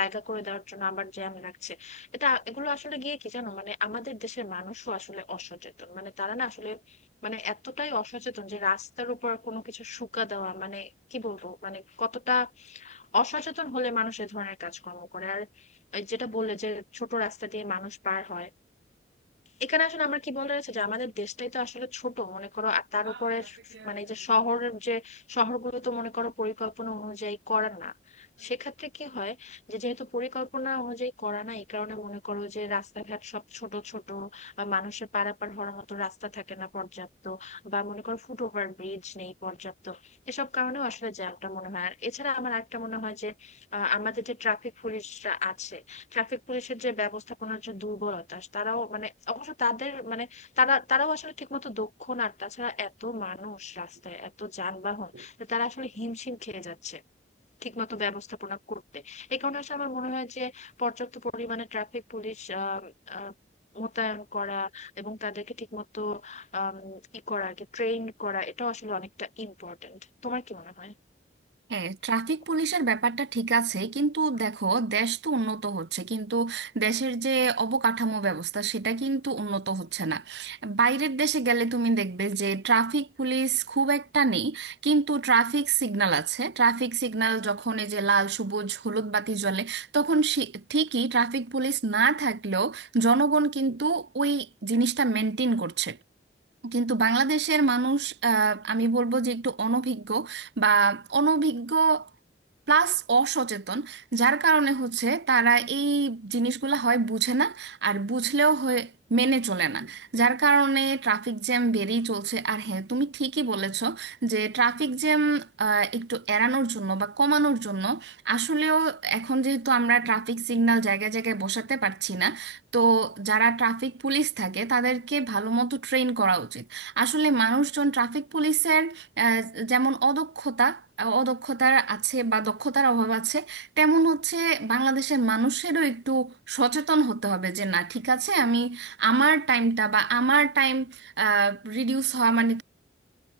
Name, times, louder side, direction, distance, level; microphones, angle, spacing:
voice 1, 0.0-7.0 7.2-18.5 19.6-57.0 57.6-63.3 63.7-70.9, left 3 dB, 40° left, 3.8 m, -32 dB
voice 2, 71.7-96.0 96.6-102.1 102.7-142.6, right 4 dB, 80° right, 0.9 m, -25 dB
head